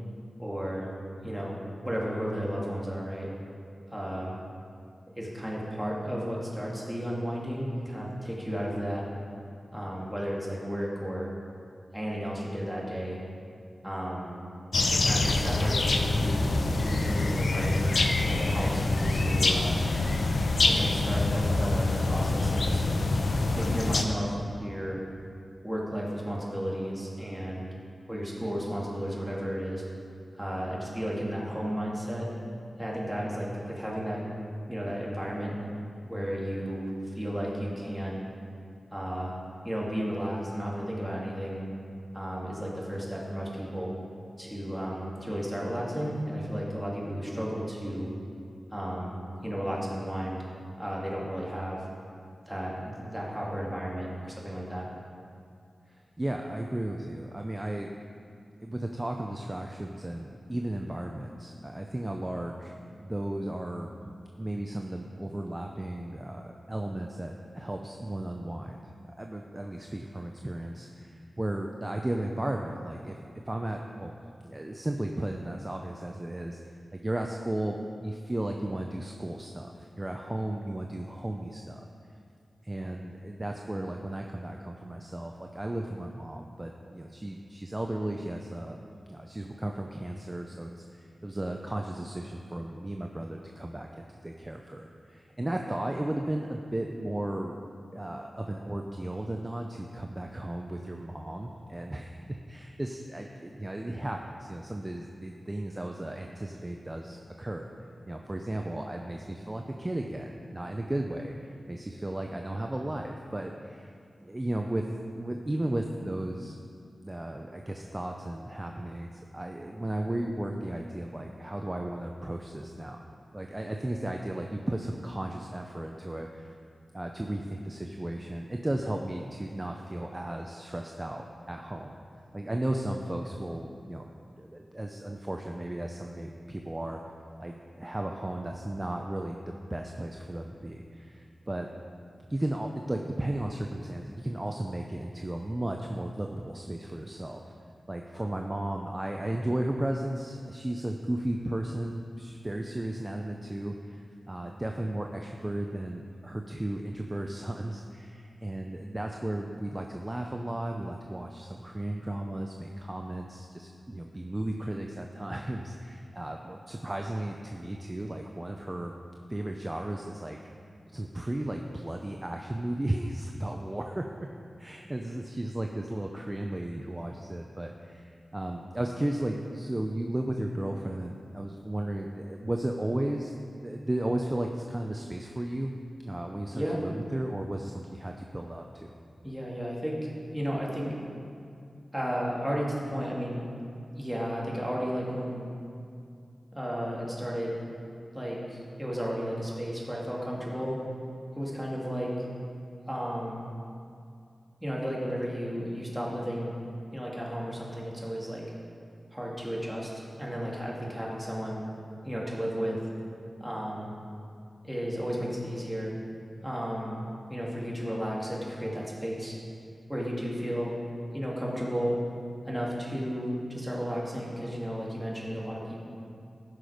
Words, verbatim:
or, you know, whatever whoever their loved ones are, right? Um, is kind of part of what starts the unwinding and kind of takes you out of that, um, whether it's like work or anything else you did that day. Um, it kind of separates you from the brain and helps you to uh, start that that process of just taking your mind off your work-life responsibilities and or your school responsibilities or whatever it is, uh, and just be like in that home mindset. And I think that is like like having that you know that environment where you feel like you can uh, you know be relaxed and not really think about anything um, is like the first step for most people to um, to really start relaxing. And I feel like a lot of people who struggle to um, you know relax and unwind, uh, they don't really have that that proper environment or something like that. Yeah, I agree with you. I mean, I with the talk of distractions and even environments, I I think at large those are maybe some of the overlapping uh, elements that helps one unwind. I would at least speak from experience, where the idea of environment, like if, if I'm at, well, simply put, and as obvious as it is, like you're at school, you feel like you want to do school stuff. You're at home, you want to do homey stuff. And that's where, like, when I come back home for myself, like I live with my mom, but you know, she she's elderly. She has uh, you know, she's recovering from cancer, so it's, it was a conscious decision for me and my brother to come back and to take care of her. And I thought it would have been a bit more uh, of an ordeal than not to come back home with your mom. And it's, I, you know, it happens. You know, some of the, the things I was uh, anticipate does occur. You know, for example, it makes me feel like a kid again, not in a good way. It makes me feel like I don't have a life. But you know, with with even with those, uh, I guess, thoughts and happenings, I when I rework the idea of like, how do I want to approach this now? Like, I, I think it's the idea like you put some conscious effort into it uh, to rethink the situation. It does help me to not feel as stressed out at home. Like, I know some folks will, you know, as unfortunate maybe as some people are, like have a home that's not really the best place for them to be. But you can, all, like, depending on circumstances, you can also make it into a much more livable space for yourself. Like for my mom, I, I enjoy her presence. She's a goofy person, she's very serious and animate too. Uh, definitely more extroverted than her two introverted sons. And that's where we like to laugh a lot. We like to watch some Korean dramas, make comments, just you know, be movie critics at times. Uh, surprisingly to me too, like one of her favorite genres is like some pretty like bloody action movies about war. And she's like this little Korean lady who watches it. But um, I was curious, like, so you live with your girlfriend, and I was wondering, was it always, did it always feel like it's kind of a space for you uh, when you started yeah. to live with her, or was it something you had to build up to? Yeah, yeah, I think, you know, I think uh, already to the point, I mean, yeah, I think already like when uh, it started, like, it was already like a space where I felt comfortable. It was kind of like, um, you know, I feel like whenever you, you stop living, you know, like at home or something, it's always like hard to adjust. And then like I think having someone, you know, to live with um, is always makes it easier, um, you know, for you to relax and to create that space where you do feel, you know, comfortable enough to, to start relaxing. Because, you know, like you mentioned, a lot of people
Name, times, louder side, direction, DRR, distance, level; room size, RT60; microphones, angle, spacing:
voice 1, 0.4-0.9 1.2-3.3 3.9-4.3 5.2-9.0 9.7-11.3 11.9-13.2 13.8-14.4 14.9-15.8 16.1-17.9 18.2-19.8 20.6-23.0 23.5-24.3 24.6-25.0 25.6-27.7 28.1-29.8 30.3-32.3 32.8-34.3 34.7-35.6 36.1-38.3 38.9-39.3 39.6-41.6 42.1-43.9 44.4-48.1 48.7-49.2 49.4-50.4 50.8-51.8 52.5-54.8 186.5-186.8 189.2-191.0 191.9-193.4 193.9-195.4 196.5-197.5 198.1-200.8 201.3-202.1 202.8-203.4 204.6-206.5 206.9-208.4 209.1-209.9 210.2-211.7 212.0-212.8 213.4-213.9 214.6-215.9 216.4-217.0 217.3-219.3 219.9-220.7 221.1-222.0 222.4-225.8, equal, 5° right, -5 dB, 2.6 m, -33 dB
sound 1, 14.7-24.0, left 2 dB, 70° left, 0.7 m, -26 dB
voice 2, 55.9-57.9 58.6-68.8 69.2-73.2 73.5-74.1 74.4-81.9 82.6-88.8 89.1-97.6 97.9-107.7 108.1-113.9 114.2-114.9 115.1-116.6 117.0-126.5 126.9-132.0 132.3-134.1 134.4-137.0 137.4-141.7 142.3-147.4 147.9-168.9 169.3-170.4 170.9-174.1 174.6-183.3 183.6-185.7 186.0-188.9, right 1 dB, 20° right, 2 dB, 0.6 m, -35 dB
15.5 x 6.1 x 5.0 m, 2.4 s
wide cardioid pair, 75°, 0 cm